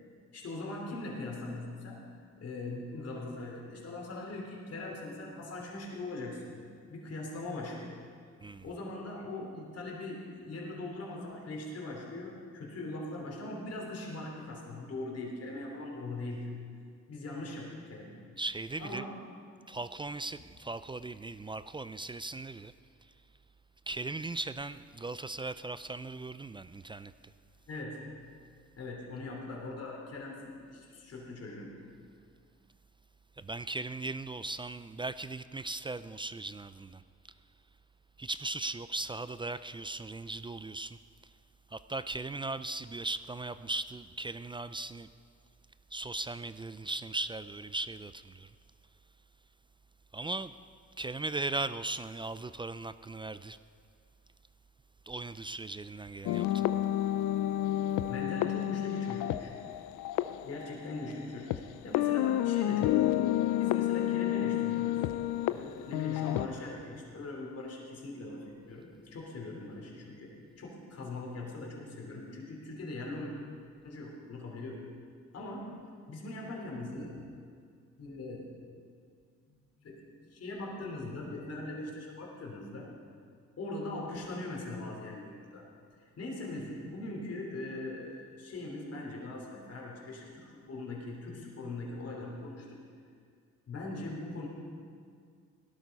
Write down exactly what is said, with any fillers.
İşte o zaman kimle kıyaslanıyorsun sen? Ee, Galatasaray'da. İşte adam sana diyor ki Kerem sen, sen Hasan Şaş gibi olacaksın. Bir kıyaslama başlıyor. Hmm. O zaman da o talebi yerine dolduramaz ama eleştiri başlıyor. Kötü laflar başlıyor ama biraz da şımarıklık aslında. Doğru değil. Kerem'e yapılan doğru değil. Biz yanlış yaptık Kerem'e. Şeyde bile ama... Falcao meselesi, Falcao değil neydi? Marco meselesinde bile Kerem'i linç eden Galatasaray taraftarları gördüm ben internette. Evet. Evet onu yaptılar. Orada Kerem çöplü çocuğu. Ya ben Kerem'in yerinde olsam belki de gitmek isterdim o sürecin ardından. Hiçbir suçu yok. Sahada dayak yiyorsun, rencide oluyorsun. Hatta Kerem'in abisi bir açıklama yapmıştı. Kerem'in abisini sosyal medyada linçlemişlerdi. Öyle bir şey de hatırlıyorum. Ama Kerem'e de helal olsun. Hani aldığı paranın hakkını verdi. Oynadığı sürece elinden geleni yaptı. Benden çok güçlü bir çocuk. Gerçekten güçlü bir çocuk. Ya mesela bak bir şey de çok. Biz mesela Kerem'i eleştiriyoruz. Ne bileyim şu an Barış'a öyle bir Barış'a kesinlikle laf etmiyorum. Çok seviyorum Barış'ı çünkü. Çok kazmalık yapsa da çok seviyorum. Çünkü Türkiye'de yerli oyuncu yok. Bunu kabul ediyorum. Ama biz bunu yaparken mesela şeye baktığımızda, Fener'le Beşiktaş'a baktığımızda orada da alkışlanıyor mesela bazı yerlerimizde. Neyse mesela bugünkü e, şeyimiz bence Galatasaray, Fenerbahçe, Beşiktaş futbolundaki, Türk sporundaki olayları konuştuk. Bence bu konu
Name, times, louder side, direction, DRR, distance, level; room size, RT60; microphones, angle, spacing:
voice 1, 0.3-2.1 2.4-8.0 8.6-16.5 17.1-18.2 18.8-19.2 27.7-28.0 28.8-31.8 58.1-59.5 60.4-61.5 61.8-63.1 63.5-65.0 65.5-73.3 73.8-74.8 75.3-75.8 76.1-77.2 78.0-78.5 79.5-80.0 80.3-82.9 83.6-85.7 86.0-92.8 93.7-94.5, left 2 dB, 55° left, -2 dB, 3.4 m, -41 dB
voice 2, 8.4-8.7 18.4-19.0 19.7-22.7 23.9-27.1 33.4-37.0 38.2-41.0 41.7-45.1 45.9-48.5 50.1-50.5 51.0-53.6 55.1-56.7, right 2 dB, 15° right, 13 dB, 0.3 m, -38 dB
sound 1, 56.2-61.6 61.9-66.5, left 13 dB, 85° left, 0.6 m, -30 dB
17.5 x 12.5 x 5.4 m, 2.2 s
cardioid pair, 90°, 30 cm